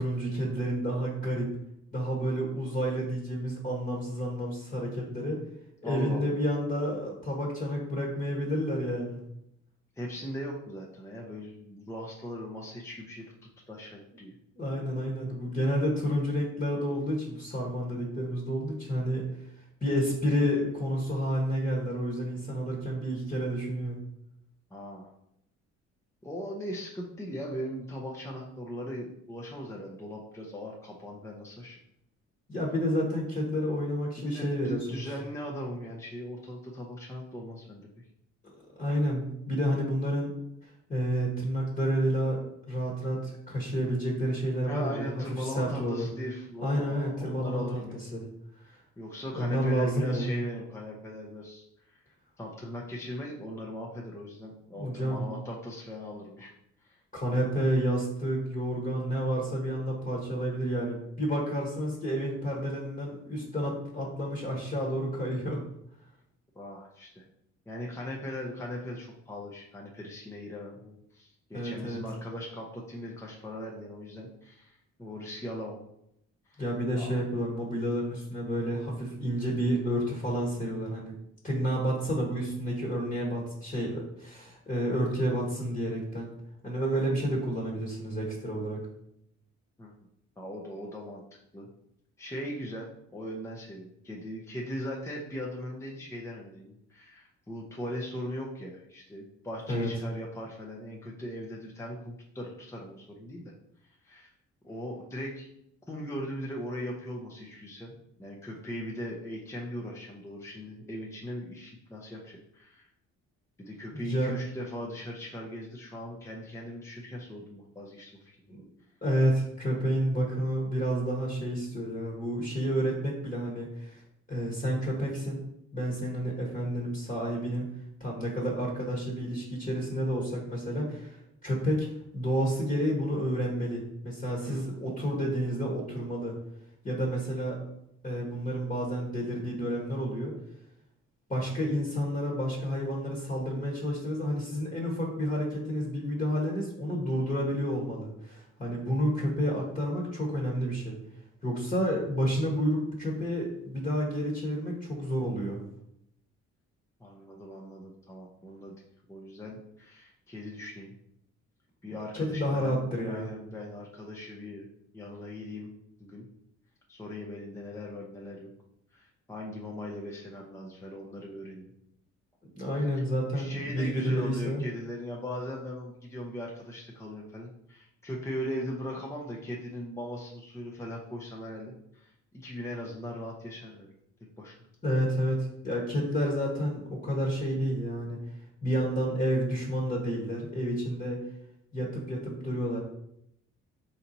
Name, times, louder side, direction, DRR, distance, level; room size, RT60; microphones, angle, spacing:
voice 1, 0.0-1.5 1.9-5.4 5.8-9.2 14.5-19.2 19.8-24.0 32.5-35.0 38.8-40.3 40.9-42.4 42.7-46.1 46.6-47.8 48.1-48.2 48.6-48.7 49.3-50.3 54.7-55.2 57.1-65.6 71.5-72.0 76.6-81.1 81.4-86.3 86.6-88.8 99.7-99.9 113.9-114.3 118.5-118.6 119.0-124.0 124.3-125.4 125.7-127.7 128.0-131.2 131.4-131.9 132.1-136.3 136.8-137.6 138.0-140.3 141.3-151.0 151.4-155.6 162.1-163.3 172.5-174.6 184.8-188.2 188.6-191.2 191.7-192.8, equal, 25° left, -3 dB, 1.3 m, -30 dB
voice 2, 5.8-6.4 10.0-13.3 13.7-14.3 24.7-25.1 26.2-31.8 34.2-37.9 44.7-48.0 48.7-52.0 52.4-56.5 56.8-57.0 66.6-67.2 67.7-75.8 76.5-76.6 77.0-77.2 89.8-89.9 90.4-91.2 91.5-91.7 92.2-92.9 93.1-103.5 104.0-104.3 104.6-105.5 105.9-112.9 113.6-118.3 134.4-134.8 157.0-158.7 159.1-160.9 161.8-164.7 164.9-165.7 166.0-166.3 166.9-168.5 168.9-171.7 172.8-172.9 173.3-183.9 184.4-184.5, left 1 dB, 10° left, -2 dB, 0.7 m, -39 dB
4.1 x 2.9 x 4.0 m, 0.77 s
cardioid pair, 90°, 30 cm